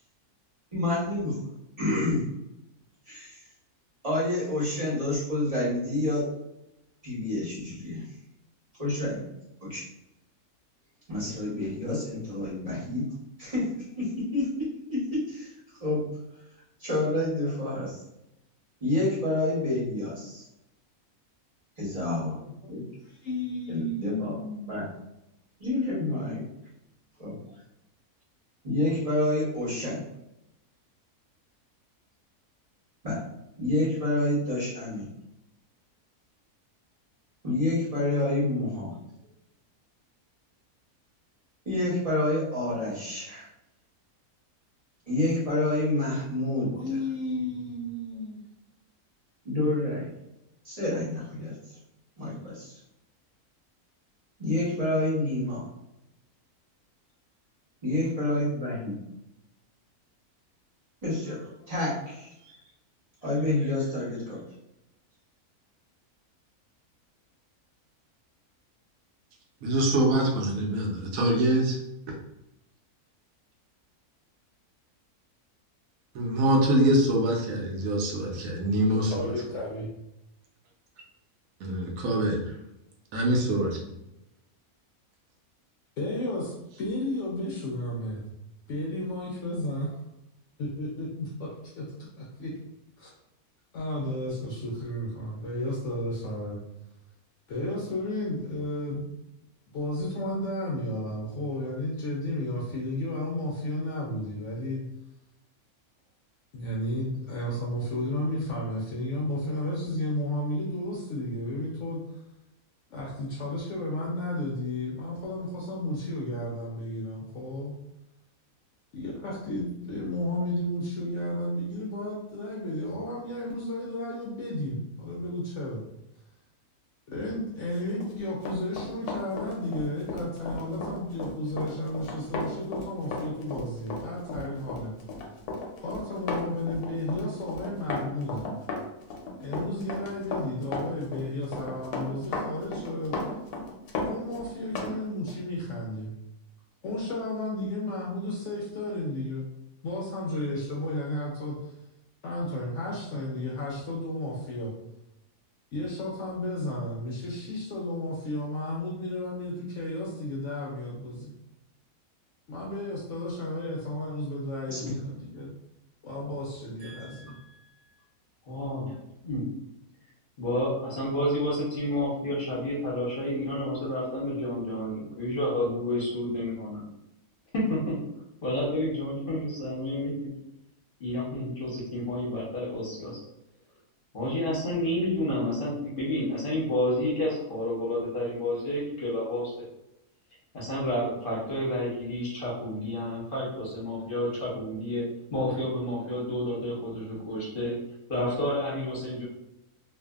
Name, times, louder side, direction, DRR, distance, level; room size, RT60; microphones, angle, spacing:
voice 1, 0.7-1.5 1.8-2.2 3.1-3.4 4.0-6.2 7.0-8.0 8.8-9.2 9.6-9.9 11.1-13.0 13.4-13.7 14.0-15.5 15.8-16.1 16.8-18.0 18.8-20.4 21.8-22.3 22.7-22.8 23.7-24.3 24.7-24.8 25.6-26.4 27.2-27.4 28.6-30.0 33.0-33.2 33.6-35.1 37.4-38.9 41.6-43.5 45.1-47.0 49.4-50.1 50.6-51.5 52.2-52.8 54.4-55.6 57.8-59.0 61.0-62.6 63.2-64.4 164.7-165.0 166.8-167.4, left 1 dB, 30° right, -8 dB, 0.9 m, -28 dB
voice 2, 23.0-24.8 46.7-48.4 78.9-79.9 86.0-88.2 88.7-89.9 90.6-91.5 91.8-92.5 93.0-93.1 93.7-96.6 97.5-99.0 99.7-104.8 106.5-112.0 112.9-117.7 118.9-125.8 127.1-134.9 135.8-138.5 139.4-143.2 144.1-146.1 146.8-149.5 149.8-151.7 152.2-154.7 155.7-161.3 162.5-165.5 166.0-167.3, left 1 dB, 65° left, -4 dB, 0.8 m, -33 dB
voice 3, 69.6-71.8 76.1-79.3 81.6-82.4 83.1-83.8, right 1 dB, 70° right, -1 dB, 1.0 m, -24 dB
Run, 127.9-144.9 145.3-145.4, left 3 dB, 90° left, 1.1 m, -35 dB
voice 4, 168.5-168.9 169.2-169.5 170.4-176.8 177.5-178.0 178.4-180.3 181.0-183.2 184.1-189.5 190.5-197.7 198.1-199.2, left 1 dB, 40° left, -6 dB, 1.0 m, -30 dB
2.6 x 2.5 x 2.3 m, 0.86 s
omnidirectional pair, 1.6 m